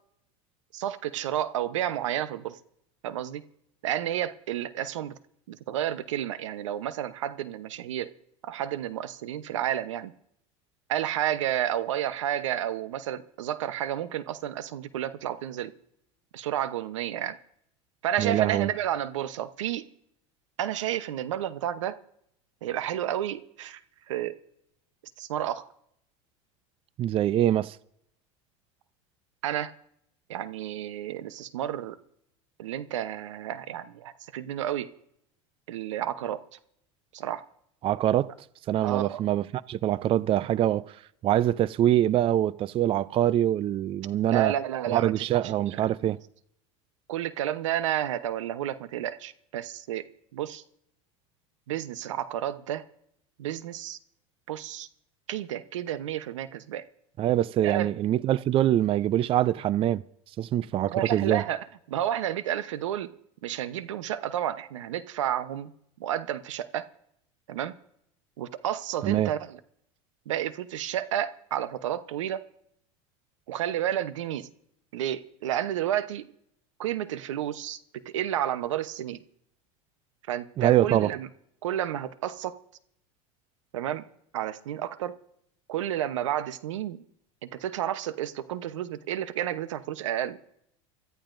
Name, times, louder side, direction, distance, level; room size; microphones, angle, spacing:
voice 1, 0.7-2.6 3.0-3.4 3.8-5.1 5.5-8.1 8.4-10.1 10.9-15.7 16.3-17.4 18.0-19.8 20.6-22.0 22.6-23.8 24.1-24.4 25.2-25.7 29.4-29.7 30.3-32.0 32.6-34.9 35.7-36.4 37.1-37.4 38.8-39.2 44.3-46.1 47.1-50.0 50.3-50.6 51.7-52.8 53.4-54.0 54.5-54.9 55.3-56.8 57.6-57.9 60.9-63.1 63.4-65.7 66.0-66.9 67.5-67.7 68.4-69.6 70.3-72.4 73.5-74.5 74.9-76.2 76.8-79.2 80.3-81.3 81.6-82.6 83.7-84.0 84.3-85.2 85.7-87.0 87.4-90.5, right 11 dB, 90° right, 0.9 m, -31 dB
voice 2, 18.2-18.7 27.0-27.8 37.8-38.3 38.7-40.8 41.2-44.5 44.9-46.2 57.2-60.0 60.4-61.4 69.0-69.3 80.6-81.1, right 12 dB, 35° right, 0.4 m, -24 dB
26.5 x 13.5 x 2.6 m
supercardioid pair, 100°, 15 cm